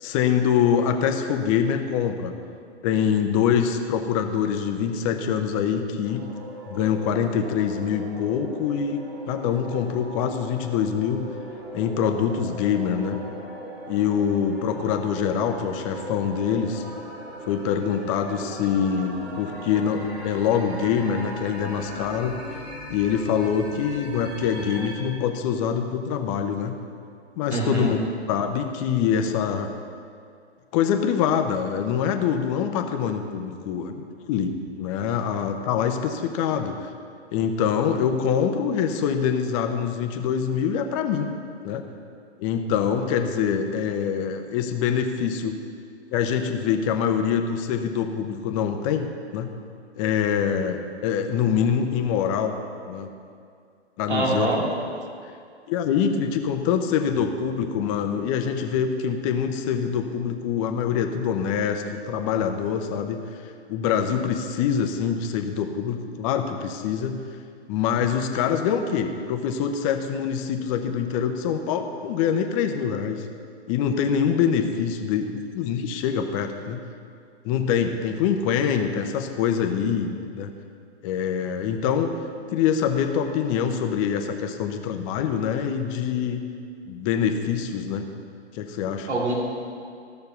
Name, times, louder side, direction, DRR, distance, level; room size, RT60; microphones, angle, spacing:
voice 1, 0.0-2.3 2.8-6.3 6.7-11.3 11.7-13.2 13.9-16.8 17.5-22.4 22.9-26.7 27.4-28.0 28.3-29.7 30.7-33.9 34.3-36.8 37.3-41.3 41.6-41.8 42.4-45.5 46.1-49.1 49.3-49.5 50.0-52.5 52.9-53.1 54.0-54.6 55.7-63.2 63.7-67.2 67.7-73.3 73.7-76.8 77.4-80.5 81.0-82.1 82.5-86.4 86.9-88.1 88.5-89.1, left 7 dB, 30° left, 6 dB, 0.9 m, -24 dB
sound 1, 6.0-25.0, right 1 dB, 25° right, 3.0 m, -39 dB
voice 2, 27.5-27.9 54.1-54.6 89.1-89.3, right 2 dB, 80° right, -3 dB, 2.6 m, -24 dB
14.5 x 6.6 x 7.0 m, 2.3 s
hypercardioid pair, 130°, 34 cm